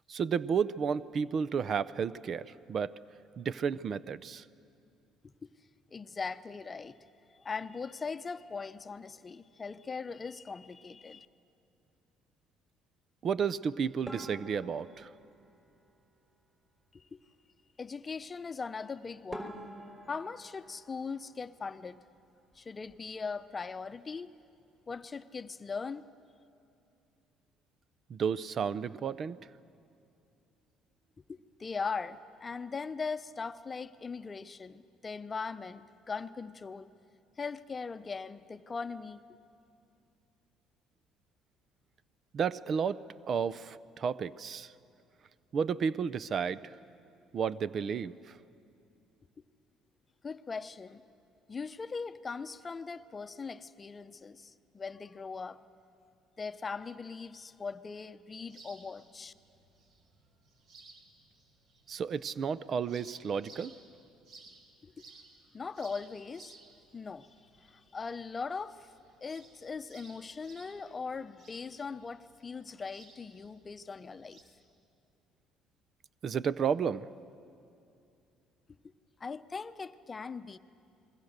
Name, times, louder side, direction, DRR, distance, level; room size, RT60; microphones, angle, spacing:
voice 1, 0.1-2.9 3.4-4.4 13.2-15.1 28.1-29.4 42.3-43.0 43.3-44.7 45.5-46.7 47.3-48.4 61.9-63.7 76.2-77.1, right 6 dB, 50° right, 17 dB, 0.5 m, -32 dB
voice 2, 5.9-7.0 7.3-11.3 16.9-17.2 17.8-19.6 20.1-22.0 22.5-24.3 24.9-26.1 31.3-36.9 37.4-39.2 50.2-51.0 51.5-55.6 56.4-59.3 64.8-64.9 65.5-66.6 66.9-68.9 69.2-74.4 78.8-78.9 79.2-80.6, left 5 dB, 30° left, 12 dB, 0.7 m, -40 dB
sound 1, 14.1-16.5 18.8-18.9 19.3-22.1 22.3-23.1 23.4-23.6 23.9-24.0 24.7-25.0, right 1 dB, 20° right, 4.0 m, -48 dB
sound 2, 58.5-74.4, right 3 dB, 65° right, 3.9 m, -59 dB
28.5 x 21.5 x 6.6 m, 2.6 s
supercardioid pair, 85°, 0 cm